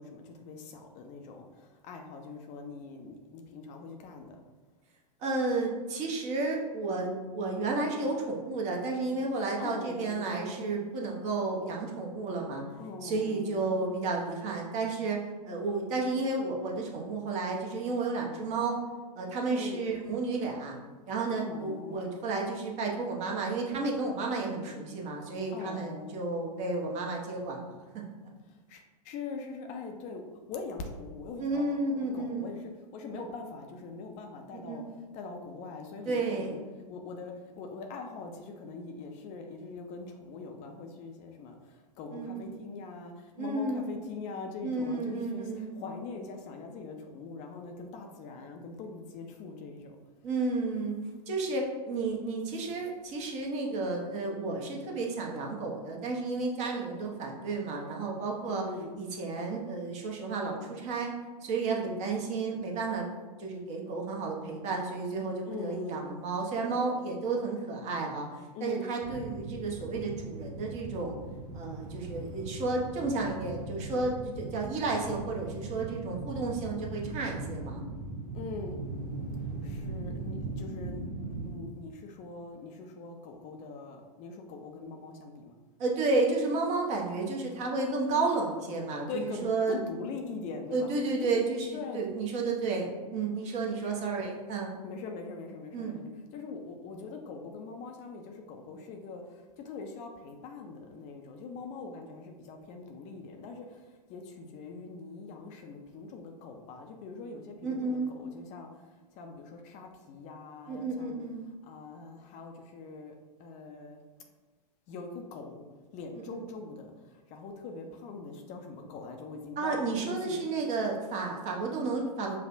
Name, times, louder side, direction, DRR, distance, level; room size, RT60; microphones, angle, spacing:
voice 1, 0.0-4.4 9.4-10.5 12.8-13.7 19.5-19.9 21.4-22.0 25.5-26.2 28.5-36.6 36.9-50.0 58.5-59.0 61.7-62.0 65.4-66.0 68.5-68.9 78.3-78.8 79.6-85.5 89.1-90.9 91.2-91.4 91.7-92.0 93.8-94.2 94.8-111.2 111.6-113.1 113.4-114.0 114.9-115.6 115.9-120.4, left 4 dB, 35° left, 3 dB, 0.4 m, -42 dB
voice 2, 5.2-12.6 13.0-15.2 15.5-18.8 19.2-20.8 21.1-27.8 31.4-32.5 33.1-33.2 34.7-34.8 36.1-36.6 42.1-42.6 43.4-44.1 44.6-45.7 50.2-51.0 51.3-58.6 59.0-61.1 61.4-63.1 63.4-68.3 68.6-71.2 71.5-77.8 85.8-89.8 90.7-94.7 95.7-96.0 107.6-108.1 110.7-111.4 116.3-116.4 119.6-122.4, right 3 dB, 35° right, 0 dB, 0.7 m, -32 dB
sound 1, 69.0-81.5, right 3 dB, 75° right, 0.8 m, -39 dB
5.3 x 2.0 x 2.5 m, 1.3 s
hypercardioid pair, 100°, 21 cm